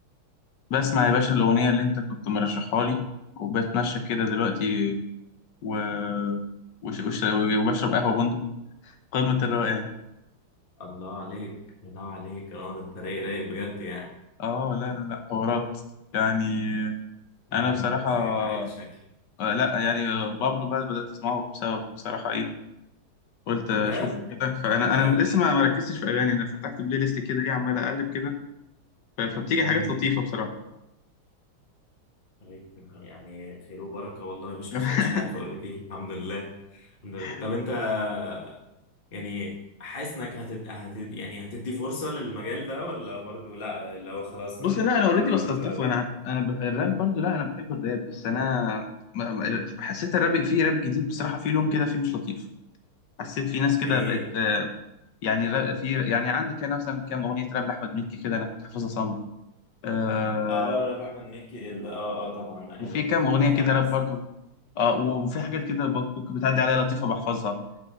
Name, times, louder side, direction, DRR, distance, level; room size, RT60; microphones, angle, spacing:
voice 1, 0.7-3.0 3.4-5.0 5.6-6.4 6.8-8.4 9.1-9.8 14.4-15.6 16.1-16.9 17.5-18.7 19.4-22.5 23.5-24.0 24.4-28.3 29.2-30.5 34.7-35.3 37.2-37.4 44.6-48.8 49.1-52.4 53.2-54.7 55.2-59.2 59.8-60.8 62.8-64.2 64.8-67.6, left 5 dB, 60° left, 6 dB, 1.6 m, -26 dB
voice 2, 10.8-11.5 11.8-14.1 17.5-18.8 23.7-24.4 24.8-25.2 29.6-29.9 32.4-38.6 39.1-39.5 39.8-45.9 53.8-54.3 60.5-63.0 63.5-63.9, left 2 dB, 30° left, -2 dB, 1.6 m, -35 dB
7.9 x 5.5 x 6.9 m, 0.88 s
omnidirectional pair, 2.3 m